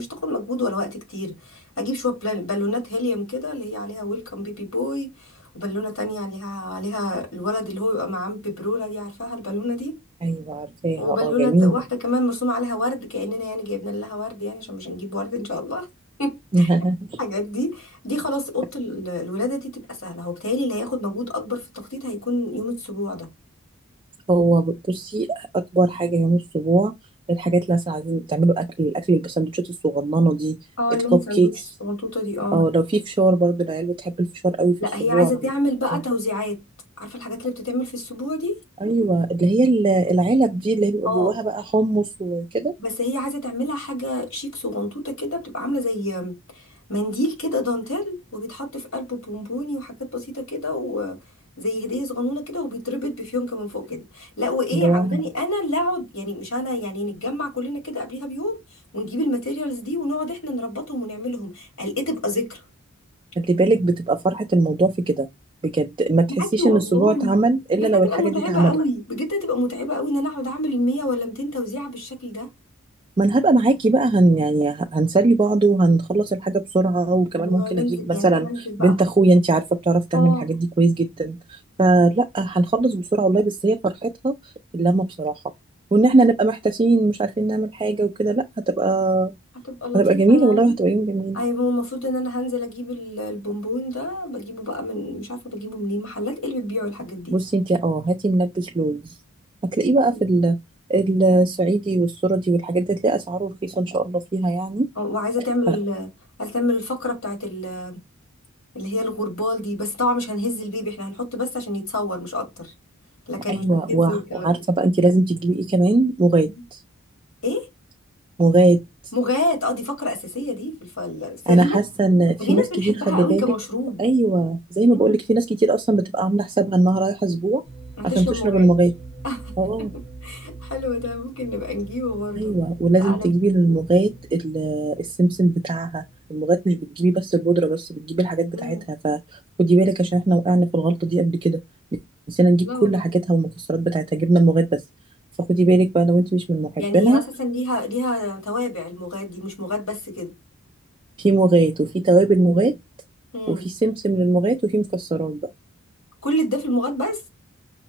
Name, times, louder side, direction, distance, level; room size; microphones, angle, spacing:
voice 1, 0.0-10.0 11.0-15.9 16.2-16.7 17.2-23.3 30.8-31.5 31.8-32.6 34.8-36.6 37.0-38.6 41.0-41.3 42.8-46.6 46.9-51.2 51.6-58.6 58.9-62.6 66.4-67.3 67.8-72.5 77.3-79.0 80.1-80.5 89.7-90.7 91.3-97.3 100.1-100.2 105.0-106.1 106.4-108.0 108.7-112.7 113.3-114.6 116.5-116.6 117.4-117.7 119.1-121.8 122.4-124.0 124.9-125.2 128.0-128.7 129.2-129.5 129.8-129.9 130.2-132.5 133.0-133.3 138.5-138.8 142.6-143.0 146.8-150.3 153.3-153.6 156.2-157.2, left 1 dB, 65° left, 1.9 m, -27 dB
voice 2, 10.2-11.8 16.5-17.0 24.3-26.9 27.3-30.6 31.1-31.6 32.5-34.8 35.1-35.3 35.9-36.0 38.8-42.7 54.7-55.2 63.4-65.3 65.6-68.7 73.2-85.4 85.9-89.4 89.9-91.4 97.3-99.2 99.7-100.6 100.9-104.9 105.7-105.8 113.5-116.8 118.4-118.8 121.5-123.5 124.0-127.6 128.2-128.9 129.6-129.9 132.4-136.0 136.3-141.6 142.3-144.8 145.5-147.2 151.2-152.7 153.5-155.4, right 2 dB, 25° right, 0.4 m, -20 dB
sound 1, 127.7-137.3, right 3 dB, 45° left, 1.8 m, -42 dB
5.9 x 2.0 x 2.8 m
head